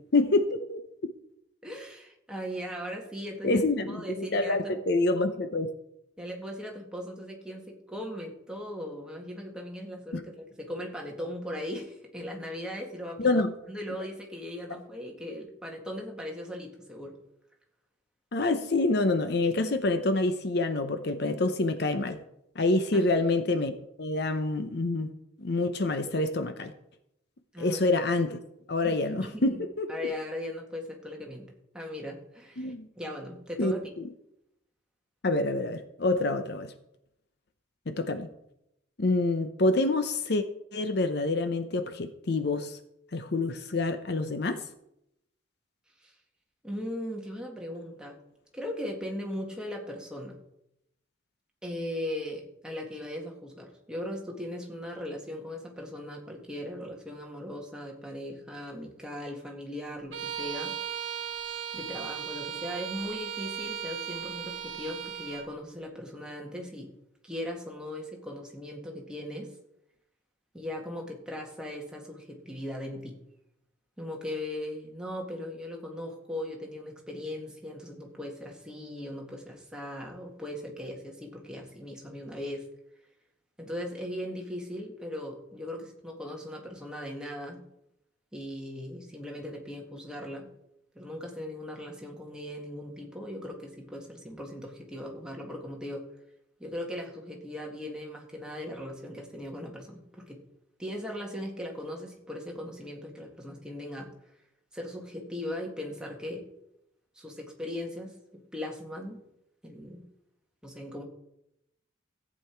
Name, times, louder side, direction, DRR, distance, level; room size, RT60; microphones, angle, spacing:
voice 1, 0.1-0.8 3.4-5.7 10.1-10.2 13.2-13.5 18.3-22.2 22.6-25.1 25.4-26.7 27.6-28.4 28.7-29.9 32.6-32.9 33.6-33.8 35.2-36.7 37.9-38.3 39.0-40.4 40.7-42.8 43.1-44.6, left 2 dB, 55° left, 9 dB, 0.7 m, -27 dB
voice 2, 1.6-4.8 6.2-13.3 13.7-17.1 22.9-23.1 27.5-28.0 28.8-29.6 29.9-31.5 31.7-33.9 46.0-46.1 46.6-48.2 48.5-50.4 51.6-60.7 61.7-66.9 67.2-69.5 70.5-73.2 74.0-82.6 83.6-87.6 88.3-90.5 91.0-96.0 96.6-100.4 100.8-104.1 104.7-106.5 107.2-108.1 108.5-109.2 109.6-110.0 110.6-111.0, left 1 dB, 5° right, 0 dB, 1.8 m, -38 dB
Bowed string instrument, 60.1-65.5, right 9 dB, 70° right, 1.3 m, -37 dB
14.5 x 8.6 x 4.6 m, 0.82 s
head